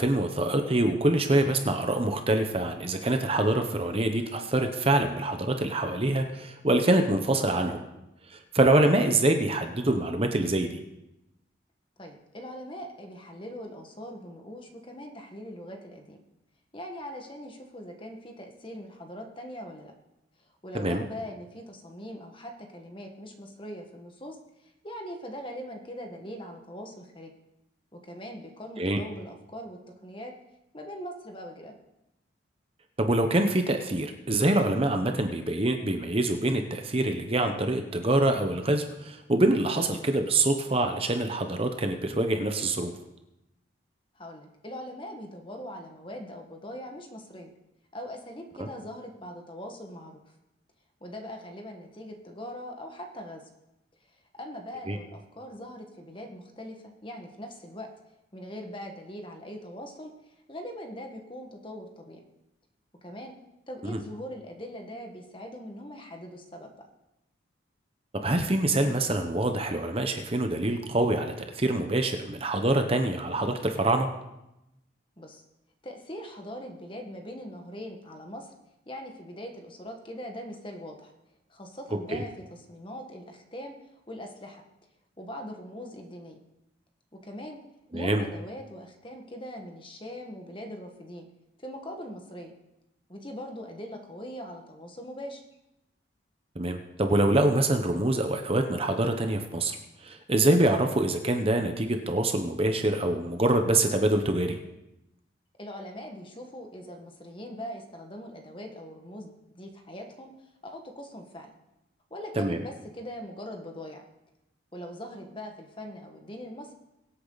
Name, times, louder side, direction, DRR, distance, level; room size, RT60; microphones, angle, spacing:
voice 1, 0.0-7.8 8.3-10.8 20.7-21.0 28.8-29.0 33.0-42.9 48.6-48.7 54.9-55.0 63.8-64.0 68.2-74.1 82.1-82.2 87.9-88.2 96.6-104.6 112.4-112.6, right 1 dB, 30° right, 5 dB, 0.9 m, -25 dB
voice 2, 12.0-16.2 16.7-19.9 20.6-24.4 24.6-27.3 27.9-30.3 30.7-31.8 44.1-47.5 47.9-50.2 51.0-53.4 54.1-57.9 58.3-62.2 63.0-63.4 63.7-66.8 75.2-75.4 75.8-78.5 78.8-81.1 81.5-83.8 84.1-84.6 85.2-86.4 87.1-87.6 87.9-91.3 91.6-92.6 93.1-95.4 105.6-110.3 110.6-111.5 112.1-114.1 114.7-116.7, equal, 25° left, 3 dB, 1.6 m, -41 dB
23.0 x 8.6 x 4.1 m, 0.89 s
head